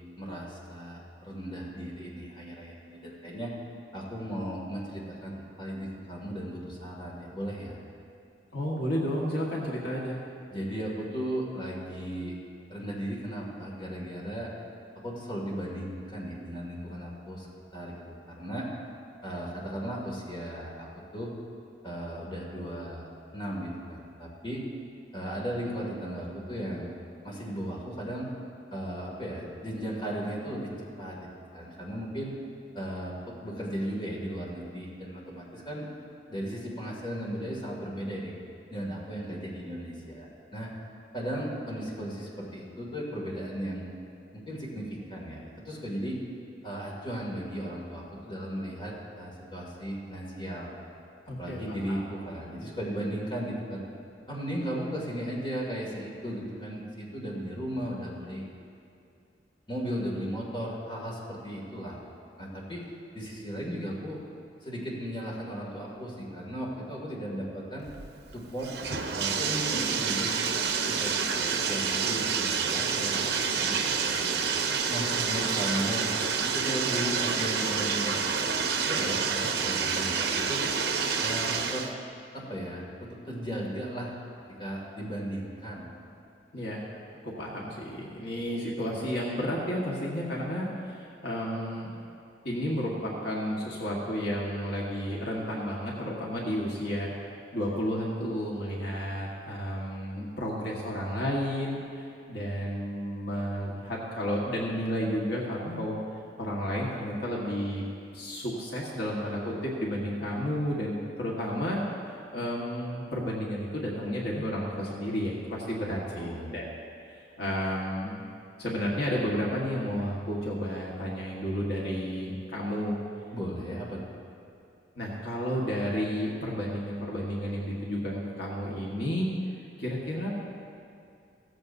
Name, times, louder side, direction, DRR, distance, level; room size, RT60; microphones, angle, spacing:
voice 1, 0.2-3.5 3.9-7.8 10.5-12.4 12.7-14.5 15.0-17.5 17.7-18.7 19.2-21.3 21.8-23.1 23.3-24.6 25.1-26.9 27.2-28.3 28.7-30.7 31.0-32.3 32.7-35.9 36.3-38.3 38.7-40.7 41.1-43.9 44.3-46.2 46.6-50.7 51.4-53.8 54.3-58.5 59.7-62.0 62.4-62.8 63.1-64.2 64.6-67.9 68.3-68.7 69.1-74.4 74.9-76.1 76.4-78.3 78.5-80.6 81.2-81.8 82.3-84.1 84.6-85.9 116.2-116.6 123.3-124.2, equal, 30° left, -4 dB, 2.4 m, -36 dB
voice 2, 8.5-10.2 51.3-52.0 75.1-75.2 86.5-86.8 87.2-92.0 92.4-97.1 97.5-105.9 106.4-107.9 108.1-111.8 112.1-116.6 117.1-118.2 118.6-123.0 125.0-129.3 129.8-130.4, equal, 65° left, -4 dB, 1.5 m, -32 dB
Bathtub (filling or washing), 67.9-81.9, right 5 dB, 65° right, 0.9 m, -28 dB
16.0 x 14.5 x 2.7 m, 2.5 s
head